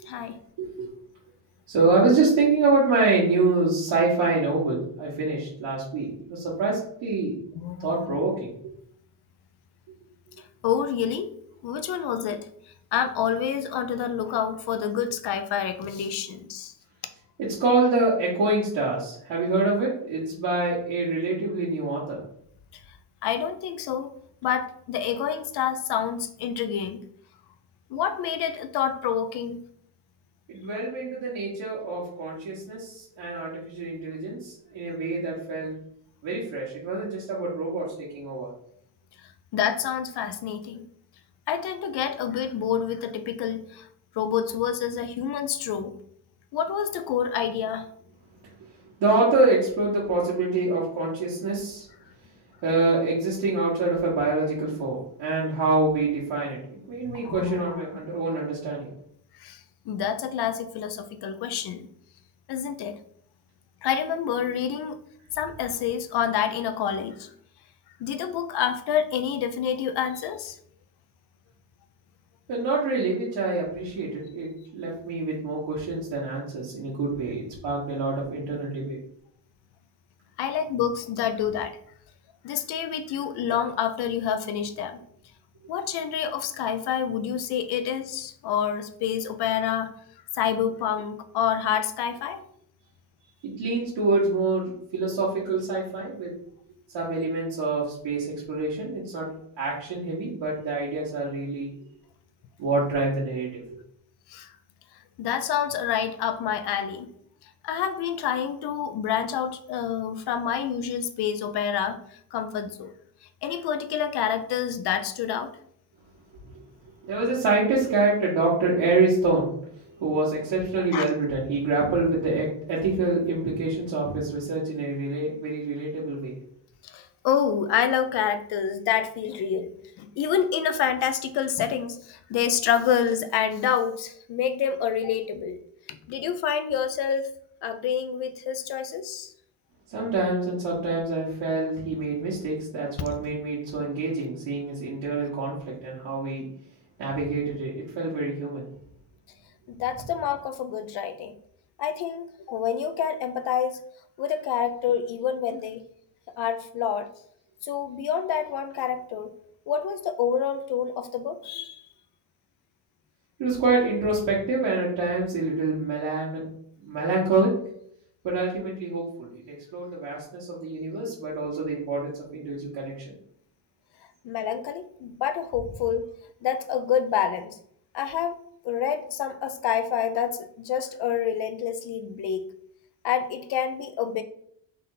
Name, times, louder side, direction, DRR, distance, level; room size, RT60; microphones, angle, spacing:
voice 1, 0.6-0.9 1.7-7.4 7.8-8.7 17.4-22.2 30.5-35.7 36.2-38.5 49.0-51.8 52.6-58.9 72.5-79.0 93.4-96.3 96.9-99.3 99.6-101.7 102.6-103.8 117.0-119.5 119.9-126.3 139.9-146.4 147.0-148.7 163.4-166.4 166.8-167.5 168.2-173.1, right 3 dB, 80° right, -8 dB, 1.6 m, -26 dB
voice 2, 7.5-8.2 10.6-11.3 11.6-12.4 12.9-16.7 23.2-24.1 24.4-27.0 27.9-29.6 39.5-40.9 41.5-43.9 44.2-45.9 46.5-47.9 57.1-57.8 59.4-59.6 59.9-61.9 62.5-63.0 63.8-65.0 65.3-67.3 68.0-70.5 80.4-81.8 82.4-85.0 85.7-89.9 90.4-92.4 104.3-104.5 105.2-107.1 107.6-112.0 112.3-112.9 113.4-115.5 120.9-121.1 126.8-129.7 130.0-135.6 136.1-137.3 137.6-139.3 149.7-151.3 151.8-153.8 154.2-155.8 156.4-157.1 157.6-159.3 159.7-161.8 174.2-176.1 176.4-177.5 177.9-178.4 178.6-182.4 183.0-184.2, left 8 dB, 60° left, 11 dB, 0.6 m, -27 dB
4.0 x 2.7 x 3.9 m, 0.66 s
cardioid pair, 100°, 44 cm